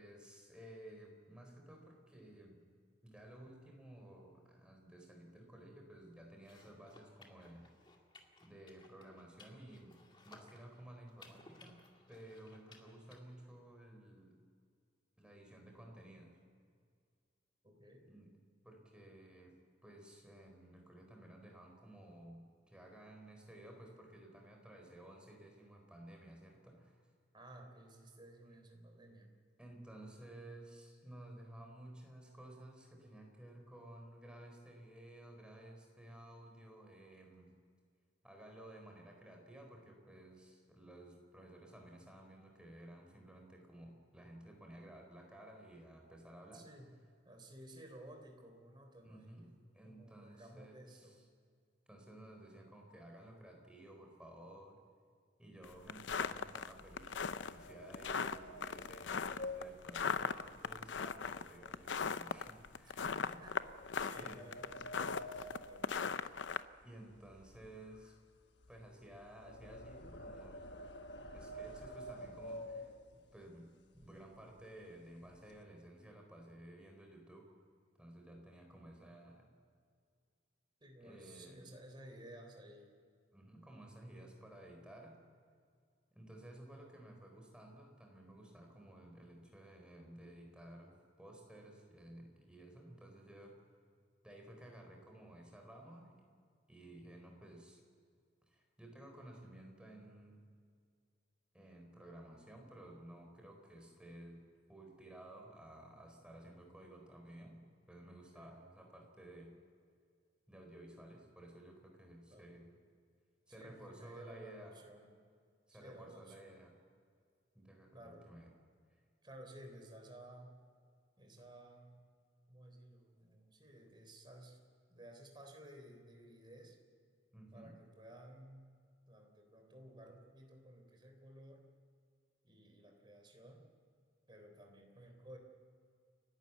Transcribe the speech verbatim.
Pues, eh, más que todo porque ya lo último, antes de salir del colegio, pues ya tenía esas bases como de, de programación y más que nada como la informática, pero me empezó a gustar mucho el- la edición de contenidos. Ok. Mm, Porque pues en el colegio también nos dejaban como que hagan este video, pues porque yo también atravesé once y décimo en pandemia, ¿cierto? Ah, ok, hiciste décimo y once en pandemia. Entonces nos dejaban muchas cosas que tenían que ver con grabe este video, grabe este audio, em, hágalo de manera creativa porque pues los profesores también estaban viendo que eran simplemente como la gente se ponía a grabar la cara y a empezar a hablar. Sí, así, sí, robótico, monótono y Ujú. como digamos de esto. Entonces, entonces nos decían como que háganlo creativo, por favor. Y yo me metía en ese papelito, me hacía ahí diseños de programa full stack, que te digo así. Y, y entonces, pues hacía, hacía así como sketches, pues también como, pues gran parte de, de infancia y adolescencia la pasé viendo YouTube. Entonces ya tenía como esa, Sí, como es- sí, esa- eh, esas ideas ahí. ujú, como esas ideas para editar. Entonces eso fue lo que me fue gustando. También me gustaba como el, el hecho de, de editar pósters eh, y eso. Entonces yo de ahí fue que agarré como esa rama y, y dije, no, pues yo tengo conocimiento en, en programación, pero no creo que esté full tirado a, a estar haciendo código toda mi vida. Entonces me gustaba esa parte de, de audiovisuales. Por eso yo creo que Claro. se, se Sí, por medio reforzó de la la idea. producción. Se Sí, de la reforzó la producción. idea de Claro. multimedia. Claro, sí, les da esa, esa, ¿cómo decirlo? Como, sí, de- de esas, le das espacio de, de hibridez Ujú. para que puedan claro, de pronto jugar un poquito con lo que es el color y, y la creación, pero también con el código.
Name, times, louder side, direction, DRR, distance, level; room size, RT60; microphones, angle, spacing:
voice 1, 0.0-2.6 3.0-7.7 8.4-11.8 12.1-14.4 15.2-16.4 18.0-18.3 18.6-19.5 19.8-27.0 29.6-37.5 38.2-46.7 49.0-49.4 49.7-51.2 51.9-54.8 55.4-63.1 64.1-64.4 66.8-68.1 68.7-70.7 71.2-73.6 73.9-77.5 78.0-79.5 81.0-81.6 83.3-85.2 86.1-93.6 94.2-96.3 96.7-97.8 98.5-100.4 101.5-104.4 104.7-107.6 107.9-109.5 110.5-112.7 113.5-114.8 115.7-116.7 117.5-118.5 127.3-127.7, right 1 dB, 5° right, 2 dB, 4.3 m, -55 dB
sound 1, 6.4-13.2, left 3 dB, 25° left, 2.3 m, -62 dB
voice 2, 17.6-18.1 27.3-29.3 46.5-47.0 47.2-49.6 49.8-51.2 62.8-66.3 80.8-82.9 108.3-108.5 112.3-112.6 113.5-115.1 115.7-116.6 117.9-118.4 119.2-120.7 121.2-122.1 122.5-126.8 127.5-128.7 129.1-131.7 132.4-133.7 134.3-135.4, right 1 dB, 25° right, 3 dB, 3.6 m, -56 dB
sound 2, 55.6-66.6, left 5 dB, 80° left, 0.7 m, -38 dB
sound 3, 56.4-61.4 61.7-62.1 62.6-62.7 63.5-66.8 67.1-73.4 74.0-74.1 74.4-74.6 75.0-75.6, left 1 dB, 65° left, 1.4 m, -50 dB
29.5 x 12.5 x 8.2 m, 2.2 s
head